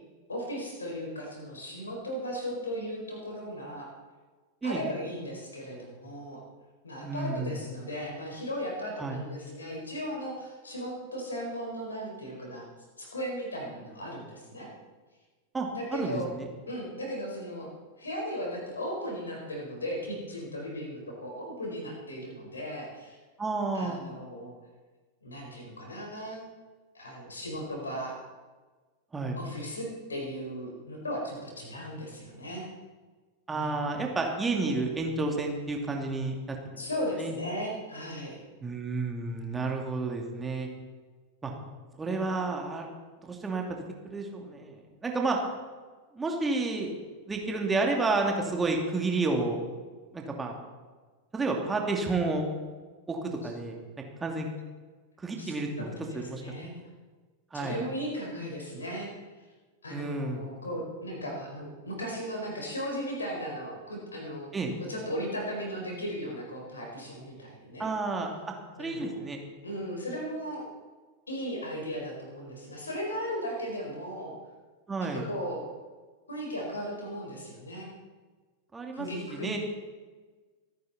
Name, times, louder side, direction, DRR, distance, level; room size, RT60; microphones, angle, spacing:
voice 1, 0.3-3.9 4.6-6.4 6.8-12.7 13.0-14.7 15.7-16.3 16.7-17.7 18.0-23.2 23.7-24.5 25.2-26.4 26.9-28.2 29.4-32.7 33.5-34.0 36.8-38.4 53.4-53.5 55.4-56.7 57.5-59.1 59.8-64.5 64.9-67.9 68.8-69.2 69.6-70.7 71.3-74.4 75.0-75.7 76.3-77.9 78.9-79.6, equal, 75° left, 0 dB, 4.7 m, -36 dB
voice 2, 7.0-7.6 9.0-9.2 15.5-16.5 23.4-24.0 29.1-29.4 33.5-36.6 37.2-37.3 38.6-40.7 41.4-41.5 42.0-42.9 43.2-43.8 44.1-45.4 46.1-46.9 47.3-49.6 50.1-50.5 51.3-52.4 53.1-53.8 54.2-54.5 55.2-56.4 57.5-57.8 59.9-60.5 64.5-64.7 67.8-68.3 68.8-69.4 74.9-75.3 78.7-79.1 79.3-79.6, right 3 dB, 15° right, 1 dB, 2.5 m, -30 dB
26.0 x 9.5 x 4.2 m, 1.4 s
figure-of-eight pair, 90°, 0 cm